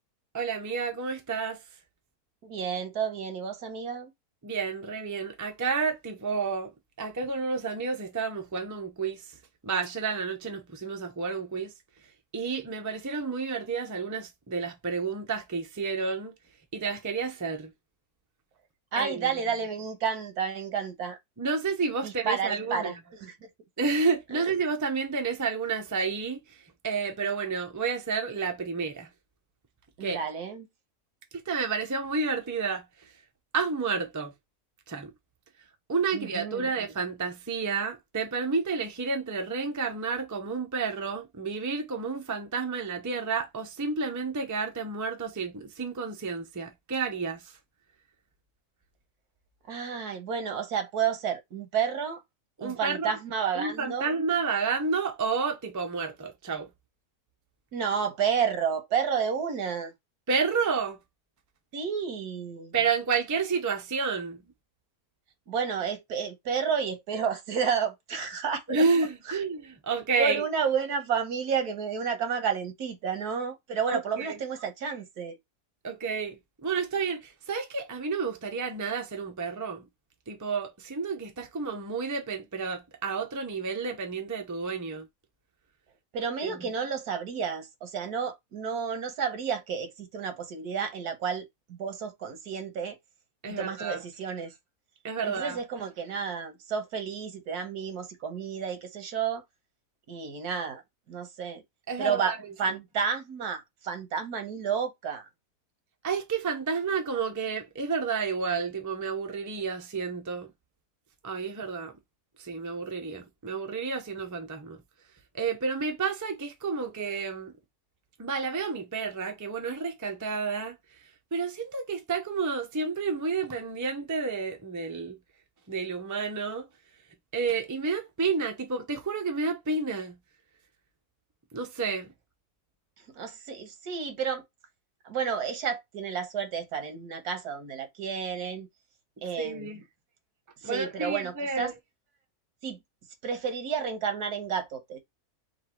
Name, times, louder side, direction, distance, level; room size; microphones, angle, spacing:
voice 1, 0.3-1.6 4.4-6.7 7.0-9.2 9.6-11.7 12.3-16.3 16.7-17.7 18.9-19.3 21.4-22.9 23.8-26.4 26.8-29.1 30.0-30.2 31.3-32.9 33.5-34.3 34.9-35.1 35.9-47.5 52.6-53.2 53.5-56.7 60.3-61.0 62.7-64.4 68.7-70.4 73.9-74.4 75.8-79.9 80.3-85.1 86.4-86.7 93.4-94.0 95.0-95.6 101.9-102.5 106.0-110.5 111.2-111.9 112.4-114.8 115.3-117.5 118.2-120.8 121.3-125.2 125.7-126.7 127.3-130.2 131.5-132.1 139.4-139.8 140.6-141.7, right 5 dB, 30° right, 0.3 m, -30 dB
voice 2, 2.4-4.1 18.9-21.2 22.0-23.5 24.3-24.4 30.0-30.7 36.1-36.7 49.7-52.2 52.6-54.1 57.7-59.9 61.7-62.7 65.5-68.8 69.3-69.4 70.2-75.4 86.1-93.0 93.5-94.5 95.2-99.4 100.1-100.8 101.1-101.6 102.0-105.3 133.2-134.4 135.0-138.7 139.2-139.7 140.6-141.7 142.6-142.8 143.2-145.0, right 6 dB, 85° right, 1.5 m, -31 dB
4.0 x 2.6 x 4.4 m
omnidirectional pair, 1.6 m